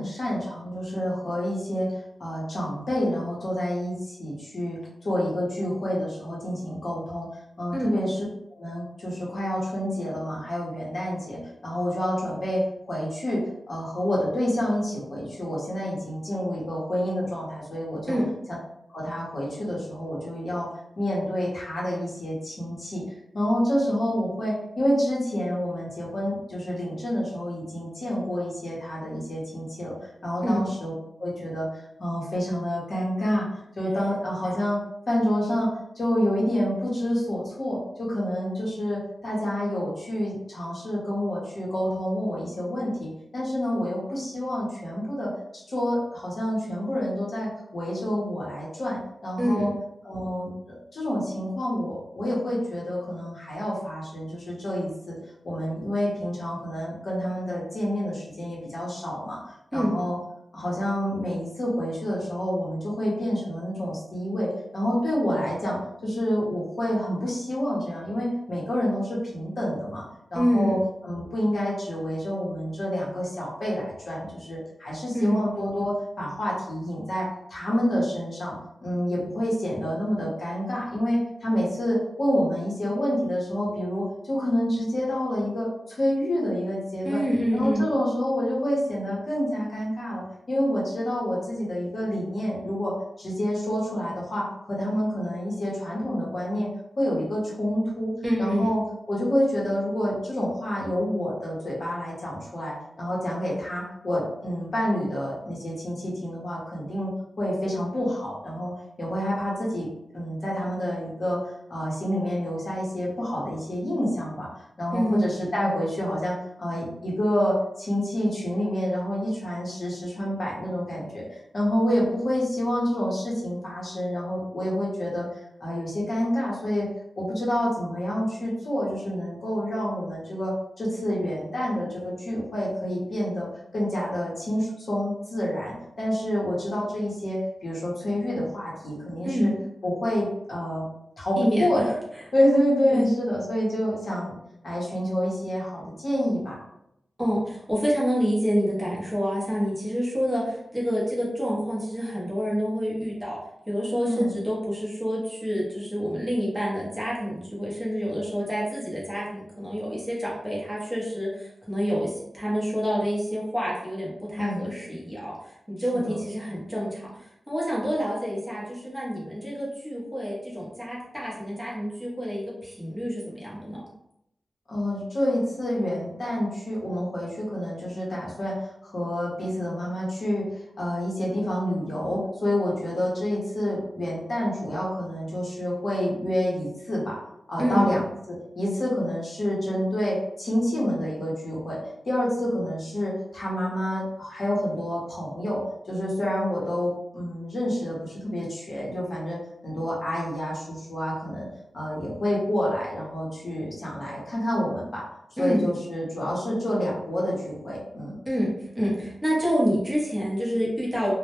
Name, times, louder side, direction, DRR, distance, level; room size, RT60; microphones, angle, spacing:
voice 1, 0.0-1.9 2.2-7.3 7.6-8.2 8.6-18.2 18.9-20.7 21.0-30.9 31.2-31.7 32.0-33.5 33.8-34.8 35.1-35.7 35.9-49.7 50.0-55.2 55.4-59.4 59.7-60.2 60.5-70.0 70.3-70.8 71.0-78.5 78.8-87.2 87.5-96.7 97.0-98.8 99.1-107.1 107.4-108.7 109.0-109.9 110.1-111.4 111.7-114.5 114.8-125.3 125.6-126.9 127.2-133.5 133.7-139.5 139.8-140.8 141.2-141.9 142.3-144.3 144.6-146.6 154.0-154.3 164.3-164.8 165.9-166.2 174.7-180.5 180.8-187.2 187.5-188.0 188.3-191.8 192.1-195.6 195.9-199.4 199.6-201.5 201.7-205.0 205.4-208.1, equal, 45° left, -5 dB, 0.8 m, -28 dB
voice 2, 49.4-49.8 59.7-60.0 70.3-70.8 75.1-75.4 87.0-87.9 98.2-98.7 114.9-115.3 139.2-139.5 141.4-141.8 142.9-143.1 147.2-153.4 153.7-173.8 187.6-187.9 205.4-205.7 208.3-211.1, equal, 5° right, -6 dB, 0.7 m, -27 dB
2.1 x 2.0 x 2.9 m, 0.81 s
wide cardioid pair, 180°, 0 cm